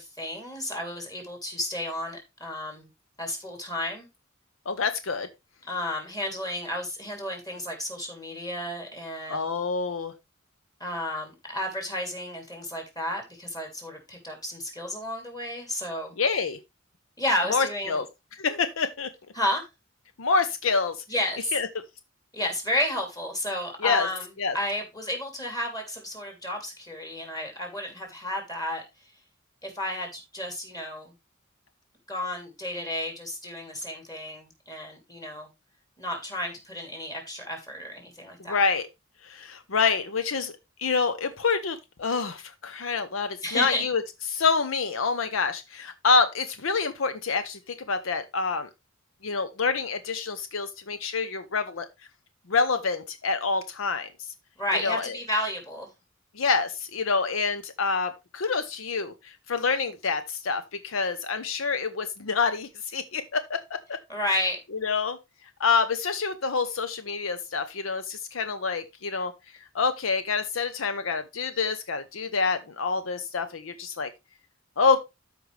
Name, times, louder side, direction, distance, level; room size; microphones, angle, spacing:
voice 1, 0.0-2.9 3.2-4.1 5.6-9.5 10.8-16.1 17.2-18.0 19.3-19.6 21.1-21.6 22.3-24.3 24.5-28.8 29.6-31.1 32.1-35.5 36.0-38.6 43.4-43.8 54.6-55.9 64.1-64.6, left 1 dB, 20° left, 3.0 m, -32 dB
voice 2, 4.7-5.3 9.3-10.1 16.2-16.6 17.5-18.0 18.4-19.1 20.2-21.0 21.5-21.8 23.8-24.1 24.4-24.6 38.4-38.9 39.2-40.5 40.8-44.0 44.3-48.7 49.2-51.9 52.5-54.1 54.8-55.1 56.3-63.6 63.9-64.0 64.8-65.2 65.6-69.3 69.7-74.1 74.8-75.0, left 4 dB, 80° left, 0.7 m, -27 dB
13.0 x 5.2 x 3.3 m
head